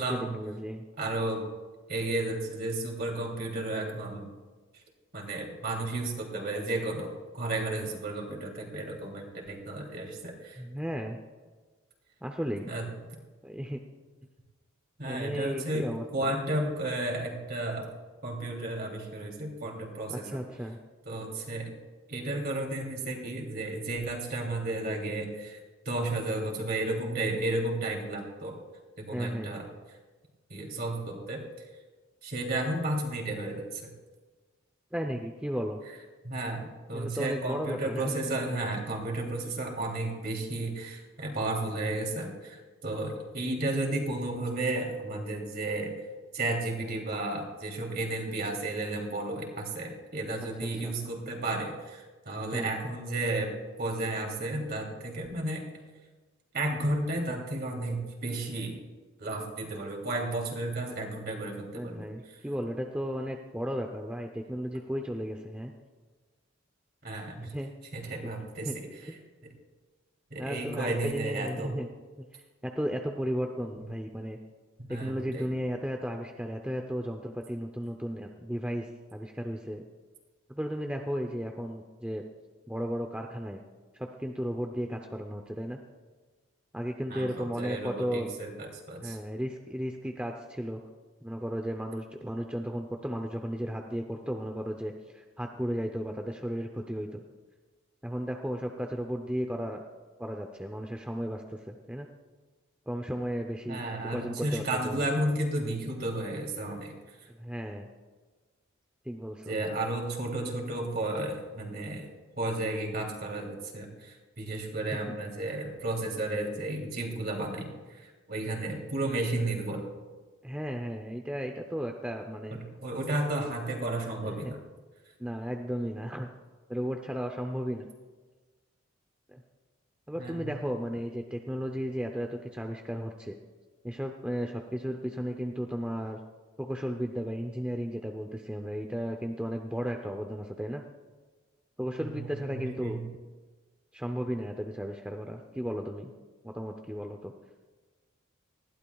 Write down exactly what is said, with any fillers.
Technology আরো এগিয়ে যাচ্ছে, যে সুপার কম্পিউটারও এখন মানে মানুষ ইউজ করতে পারে, যে কোনো ঘরে ঘরে সুপার কম্পিউটার থাকবে, এরকম একটা টেকনোলজি আসছে। হ্যাঁ, আসলেই আর হ্যাঁ, মানে এটা হচ্ছে কি অবস্থা। কোয়ান্টাম একটা কম্পিউটার আবিষ্কার হয়েছে, কোয়ান্টাম আচ্ছা প্রসেসর। আচ্ছা। তো হচ্ছে এটার কারণে হয়েছে কি, যে যে কাজটা আমাদের আগে দশ হাজার বছর বা এরকম টাইম এরকম টাইম লাগতো যে কোনো হ্যাঁ হ্যাঁ। একটা সলভ করতে, সেটা এখন পাঁচ মিনিটে হয়ে যাচ্ছে। তাই নাকি, কি বলো? হ্যাঁ। তো এটা তো হচ্ছে অনেক বড় কম্পিউটার ব্যাপার। প্রসেসর, হ্যাঁ কম্পিউটার প্রসেসর অনেক বেশি পাওয়ারফুল হয়ে গেছে। তো এইটা যদি কোনোভাবে আমাদের যে চ্যাট জিপিটি বা যেসব এনএলপি আছে, এলএলএম বড় আছে, এরা আচ্ছা যদি আচ্ছা। ইউজ করতে পারে, তাহলে হুম। এখন যে পর্যায়ে আছে তার থেকে মানে এক ঘন্টায় তার থেকে অনেক বেশি লাভ দিতে পারবে, কয়েক বছরের কাজ এক ঘন্টায় করে ফেলতে হ্যাঁ পারবে। ভাই, কি বলো, এটা তো অনেক বড় ব্যাপার ভাই, টেকনোলজি কই চলে গেছে, হ্যাঁ। হ্যাঁ, সেটাই ভাবতেছি, যে আর এই আরেকটা কয়দিনে জিনিস, এত। এত এত পরিবর্তন ভাই, মানে হ্যাঁ, টেকনোলজির ওটাই। দুনিয়ায় এত এত আবিষ্কার, এত এত যন্ত্রপাতি, নতুন নতুন ডিভাইস আবিষ্কার হয়েছে। তারপরে তুমি দেখো এই যে এখন যে বড় বড় কারখানায় সব কিন্তু রোবট দিয়ে কাজ করানো হচ্ছে, তাই না? আগে কিন্তু হ্যাঁ, সব এরকম অনেক জায়গায় কত রোবোটিক্স এর কাজ বাজ। হ্যাঁ রিস্ক রিস্কি কাজ ছিল। মনে করো যে মানুষ মানুষজন তখন করতো, মানুষ যখন নিজের হাত দিয়ে করতো, মনে করো যে হাত পুড়ে যাইতো বা তাদের শরীরের ক্ষতি হইতো। এখন দেখো সব কাজ রোবট দিয়ে করা করা যাচ্ছে, মানুষের সময় বাঁচতেছে, তাই না? কম সময়ে বেশি হ্যাঁ, আর উপার্জন হচ্ছে করতে পারতেছে কাজগুলো মানুষ। এখন কিন্তু নিখুঁত হয়ে গেছে অনেক। হ্যাঁ, ঠিক বলছো। যে আরো ছোট ছোট প- মানে পর্যায়ে গিয়ে কাজ করা যাচ্ছে। বিশেষ করে আমরা যে প্রসেসরের যে চিপ গুলা বানাই, ওইখানে পুরো মেশিন নির্ভর। হ্যাঁ হ্যাঁ, এটা এটা তো একটা মানে ও- ওটা তো হাতে করা সম্ভবই না। না, একদমই না, রোবট ছাড়া অসম্ভবই না। আবার হ্যাঁ, তুমি দেখো মানে এই যে টেকনোলজি যে এত এত কিছু আবিষ্কার হচ্ছে, এসব আহ, সবকিছুর পিছনে কিন্তু তোমার প্রকৌশল বিদ্যা বা ইঞ্জিনিয়ারিং যেটা বলতেছি আমরা, এটা কিন্তু অনেক বড় একটা অবদান আছে, তাই না? প্রকৌশল বিদ্যা ছাড়া কিন্তু ওইটাই। সম্ভবই না এত কিছু আবিষ্কার করা। কি বলো তুমি? মতামত কি বলো তো?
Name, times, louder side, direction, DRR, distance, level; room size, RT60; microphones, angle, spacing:
voice 1, 0.1-0.9 10.6-11.2 12.2-12.7 13.4-13.8 15.0-16.3 20.1-20.8 29.1-29.5 34.9-35.8 36.9-38.3 50.8-51.0 52.5-52.7 61.7-65.7 67.4-67.7 68.2-68.3 68.6-68.7 69.1-69.2 70.4-71.9 72.2-72.3 72.6-74.4 74.9-79.8 80.5-82.2 82.7-83.6 84.0-85.8 86.7-88.3 89.0-90.8 91.2-97.2 98.0-99.8 100.2-102.1 102.9-103.8 104.1-105.1 107.3-107.9 109.1-109.5 114.9-115.1 120.4-122.6 124.2-124.5 125.2-126.3 126.7-127.9 129.3-129.4 130.1-133.4 133.8-136.2 136.6-140.8 141.8-143.0 143.9-146.1 146.4-147.3, equal, 5° right, 3 dB, 0.6 m, -34 dB
voice 2, 1.0-1.5 1.9-4.3 5.1-10.6 12.7-12.8 15.0-17.9 18.2-20.4 21.0-21.7 22.1-25.6 25.8-28.6 29.0-29.7 30.5-31.4 32.2-33.9 35.9-36.0 36.2-46.0 46.3-53.5 53.8-55.7 56.5-58.8 59.2-62.1 67.0-67.5 67.9-68.9 70.3-71.7 74.9-75.5 87.1-89.2 103.7-107.0 109.5-112.1 112.4-119.8 122.5-124.6 130.2-130.5 142.0-142.1 142.5-143.0, right 2 dB, 45° right, 0 dB, 2.9 m, -33 dB
20.0 x 15.5 x 2.4 m, 1.3 s
head